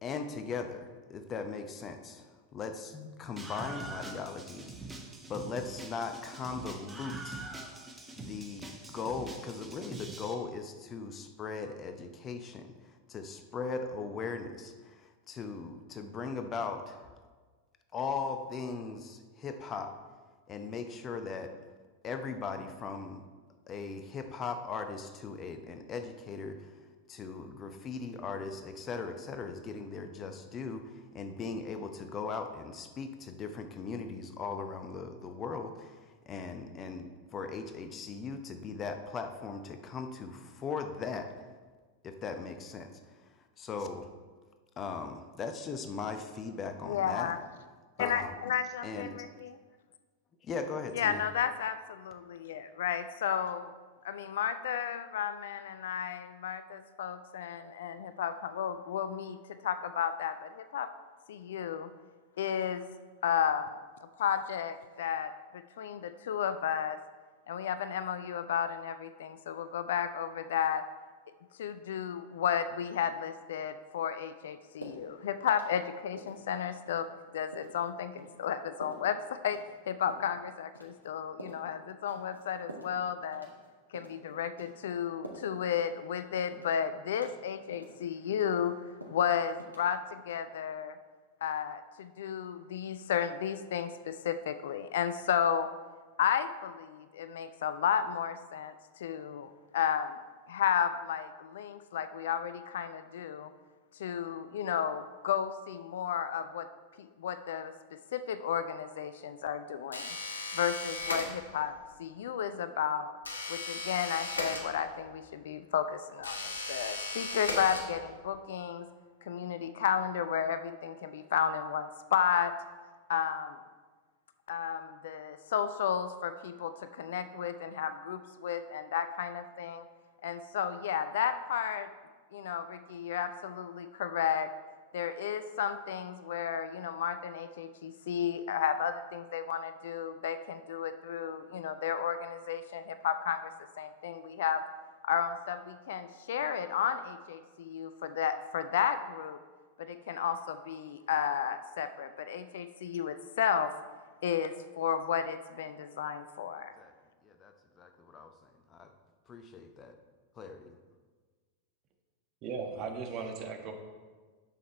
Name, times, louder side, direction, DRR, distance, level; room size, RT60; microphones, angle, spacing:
voice 1, 0.0-4.7 5.3-7.5 8.2-17.1 17.9-20.0 20.5-21.6 22.0-23.2 23.7-26.8 27.1-41.5 42.0-44.1 44.8-47.4 48.0-48.3 48.8-49.4 50.4-51.2 156.8-156.9 157.2-158.9 159.3-160.0 160.4-160.7, left 5 dB, 25° left, 7 dB, 0.7 m, -39 dB
Screaming, 3.4-10.3, right 2 dB, 10° right, 1.0 m, -44 dB
voice 2, 46.9-47.4 48.0-49.6 50.9-53.7 54.0-60.9 61.3-61.9 62.4-62.9 63.2-63.7 64.2-67.0 67.5-70.8 71.6-77.1 77.3-79.6 79.9-83.5 83.9-88.8 89.1-91.0 91.4-95.7 96.2-100.2 100.5-103.5 104.0-106.7 107.0-110.2 110.5-113.2 113.5-118.9 119.3-122.5 123.1-123.6 124.5-129.8 130.2-131.9 132.3-134.5 134.9-144.6 145.0-149.4 149.8-153.7 154.2-156.7, left 8 dB, 60° left, 12 dB, 0.4 m, -33 dB
sound 1, 74.8-75.0 75.5-75.9 76.2-76.4 76.9-77.0 77.5-77.8 78.2-78.3 78.8-79.0 79.4-79.6 80.1-80.3 80.7-81.1 81.4-81.6 82.1-82.4 82.7-82.9 83.3-83.7 83.9-84.2 84.6-84.7 85.2-85.6 85.9-86.0 86.5-86.7 87.1-87.4 87.7-87.9 88.3-88.7 89.0-89.2 89.6-89.8, right 2 dB, 85° right, 1.2 m, -47 dB
sound 2, 109.9-111.7 113.2-115.1 116.2-118.3, left 3 dB, 75° left, 1.0 m, -37 dB
voice 3, 162.4-163.7, right 5 dB, 40° right, 3 dB, 1.3 m, -37 dB
8.9 x 6.5 x 4.3 m, 1.4 s
figure-of-eight pair, 90°, 0 cm